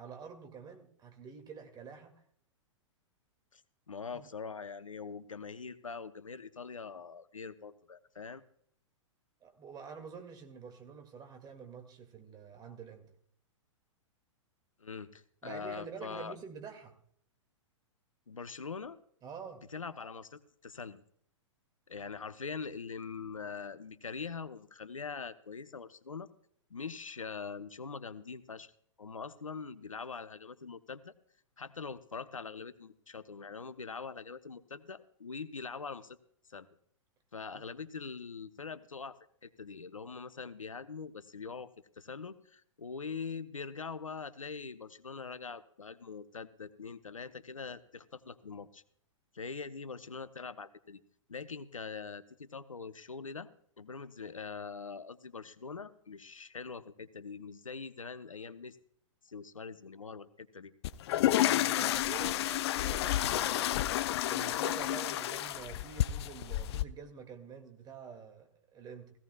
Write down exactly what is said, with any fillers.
على ارضه كمان هتلاقيه كده كلاحه. ما هو بصراحة يعني، والجماهير بقى، وجماهير إيطاليا غير برضه بقى، فاهم؟ وانا ما اظنش ان برشلونه بصراحه هتعمل ماتش في ال- عند الانتر، امم مع ان خلي آه بالك ده الموسم بتاعها. فبرشلونة اه. بتلعب على ماتشات التسلل، يعني حرفيا اللي م- مكاريها ومخليها كويسة برشلونة، مش آه مش هم جامدين فشخ، هم أصلا بيلعبوا على الهجمات المرتدة. حتى لو اتفرجت على أغلبية ماتشاتهم، يعني هم بيلعبوا على الهجمات المرتدة وبيلعبوا على ماتشات التسلل. فأغلبية الفرق بتقع في الحتة دي، اللي هم مثلا بيهاجموا بس بيقعوا في التسلل، وبيرجعوا بقى هتلاقي برشلونة راجع بهجمة مرتدة اتنين تلاتة كده تخطف لك الماتش. فهي دي برشلونة بتلعب على الحتة دي، لكن كتيكي تاكا والشغل ده بيراميدز، آه، قصدي برشلونة مش حلوة في الحتة دي، مش زي زمان أيام ميسي وسواريز ونيمار والحتة دي. الفكره بقى ان كان في فوز ال- فوز الجزمه كان مات بتاع الانتر.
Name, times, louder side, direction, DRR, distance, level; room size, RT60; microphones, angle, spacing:
voice 1, 0.0-2.1 4.1-4.3 9.4-13.1 15.4-17.0 19.2-19.6 37.5-37.6 61.4-63.9 64.3-69.1, right 6 dB, 25° right, 6 dB, 2.2 m, -47 dB
voice 2, 3.9-8.4 14.8-16.4 18.3-19.0 19.7-21.0 21.9-26.3 26.7-28.7 29.0-31.1 31.6-36.2 36.5-36.7 37.3-48.8 49.3-51.0 51.3-53.5 53.8-58.8 59.2-60.7, left 5 dB, 90° left, 13 dB, 0.8 m, -43 dB
sound 1, 60.8-66.8, left 13 dB, 55° left, 0.5 m, -30 dB
17.0 x 16.5 x 2.3 m, 0.67 s
figure-of-eight pair, 110°, 16 cm